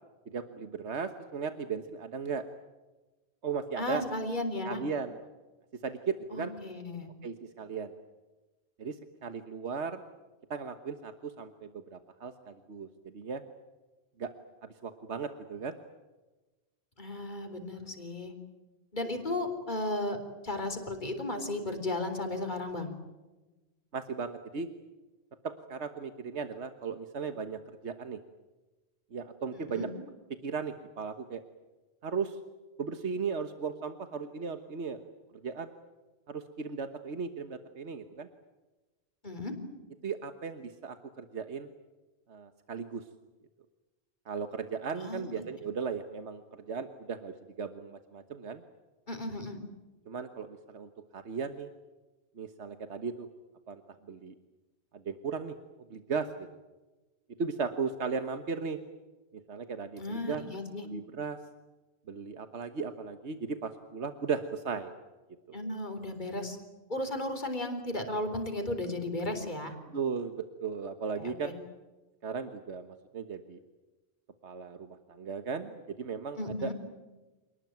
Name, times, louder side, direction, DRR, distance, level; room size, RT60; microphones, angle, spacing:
voice 1, 0.3-2.4 3.4-4.0 4.6-5.3 5.8-6.5 7.2-7.9 8.8-10.0 10.5-13.4 14.2-14.3 14.8-15.7 23.9-24.7 25.4-28.2 29.1-29.9 30.4-31.4 32.0-32.4 32.8-35.0 35.3-35.7 36.3-38.3 40.0-41.7 42.3-43.0 44.2-48.6 50.1-51.7 52.3-53.3 53.7-54.3 54.9-55.6 55.9-56.5 57.4-58.8 59.3-60.4 60.8-61.4 62.1-64.9 65.5-65.6 69.9-71.6 72.2-73.6 74.4-76.7, right 5 dB, 90° right, 8 dB, 1.6 m, -36 dB
voice 2, 3.8-4.8 6.3-7.1 17.0-18.3 18.9-20.2 20.4-22.9 29.5-29.9 39.2-39.5 45.0-45.3 49.1-49.6 60.0-60.8 65.5-66.6 66.9-69.7 71.2-71.5 76.4-76.7, left 1 dB, 45° left, 6 dB, 4.1 m, -35 dB
28.0 x 19.5 x 9.2 m, 1.2 s
omnidirectional pair, 1.1 m